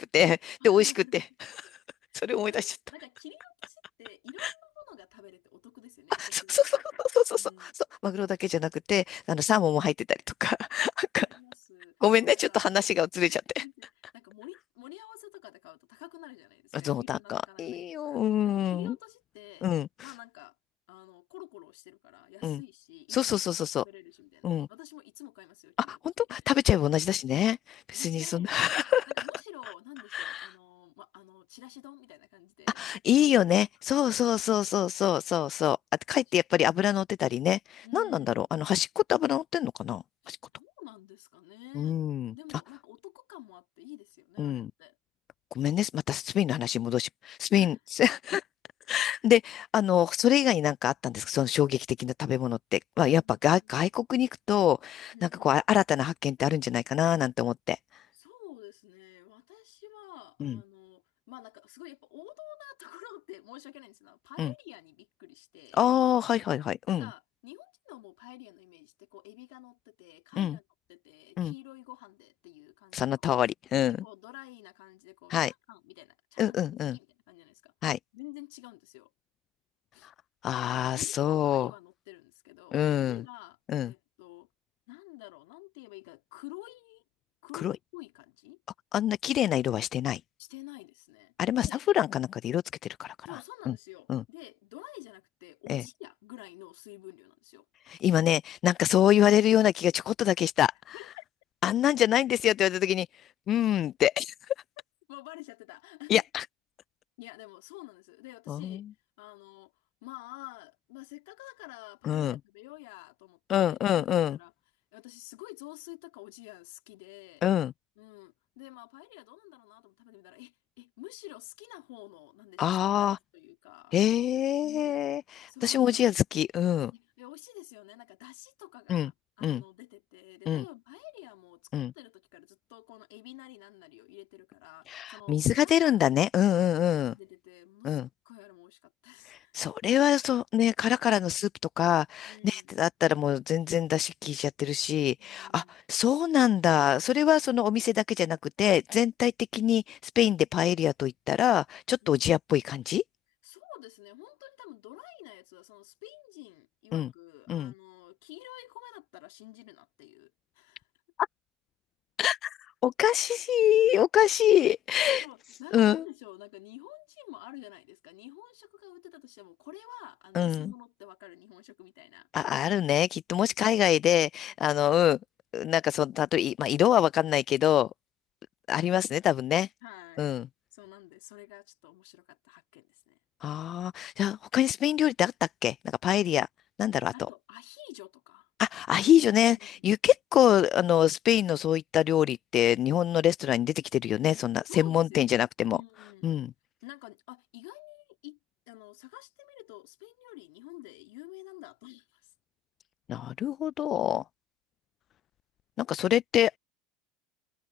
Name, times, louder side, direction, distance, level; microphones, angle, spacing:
voice 1, 0.0-1.7 2.2-2.8 4.4-4.5 6.2-7.7 8.0-11.3 12.0-13.6 16.8-18.9 19.6-19.9 22.4-22.6 23.1-23.8 24.4-24.7 25.8-29.3 30.1-30.5 32.7-35.8 36.1-40.4 41.8-42.3 44.4-44.7 45.5-48.4 48.9-57.8 60.4-60.6 64.4-64.5 65.7-67.1 70.4-70.6 71.4-71.5 72.9-74.0 75.3-75.5 76.4-77.0 77.8-78.0 80.0-80.1 80.4-81.7 82.7-83.2 83.7-83.9 87.5-87.7 88.9-90.2 91.4-92.6 93.0-93.2 93.7-93.8 94.1-94.2 95.7-95.8 97.9-100.9 101.6-103.1 103.5-104.3 106.1-106.4 108.5-108.8 112.0-112.4 113.5-114.4 117.4-117.7 122.6-123.2 123.9-126.9 128.9-129.1 129.4-129.6 130.5-130.6 131.7-131.9 134.9-137.1 137.8-138.1 139.5-141.5 141.8-153.0 156.9-157.1 157.5-157.7 162.2-162.6 162.8-165.3 165.7-166.0 170.3-170.7 172.3-175.2 175.5-177.9 178.7-179.7 180.2-180.4 183.4-185.8 186.0-186.5 186.8-187.1 188.6-195.8 196.2-196.5 203.1-204.2 205.8-206.6, left 11 dB, 45° left, 0.3 m, -26 dB
voice 2, 0.6-1.1 2.1-6.8 7.3-7.7 11.2-12.6 13.3-13.9 14.1-19.7 20.0-20.5 20.9-26.0 26.3-26.4 27.9-28.7 29.1-32.8 33.2-33.6 34.0-34.4 37.8-38.5 40.2-41.9 42.3-45.0 47.6-47.8 53.0-53.7 55.1-55.5 58.1-61.0 61.3-65.8 66.9-70.6 70.9-73.2 73.8-76.6 76.9-77.7 78.1-79.1 79.9-80.1 80.7-83.6 83.8-84.5 84.9-87.0 87.4-88.6 90.4-91.8 93.3-97.7 100.9-101.2 105.1-106.2 107.2-108.8 109.2-109.7 110.0-114.5 114.9-117.5 118.0-124.0 124.6-125.0 125.5-126.2 126.9-136.1 136.5-136.6 137.1-138.0 138.2-139.5 142.3-142.7 145.2-145.8 152.0-152.2 153.4-160.8 165.2-172.3 179.8-180.4 180.7-183.2 187.1-188.5 189.5-189.8 194.7-196.3 196.8-198.4 198.7-202.3, left 24 dB, 70° left, 2.4 m, -49 dB
hypercardioid pair, 85°, 0 cm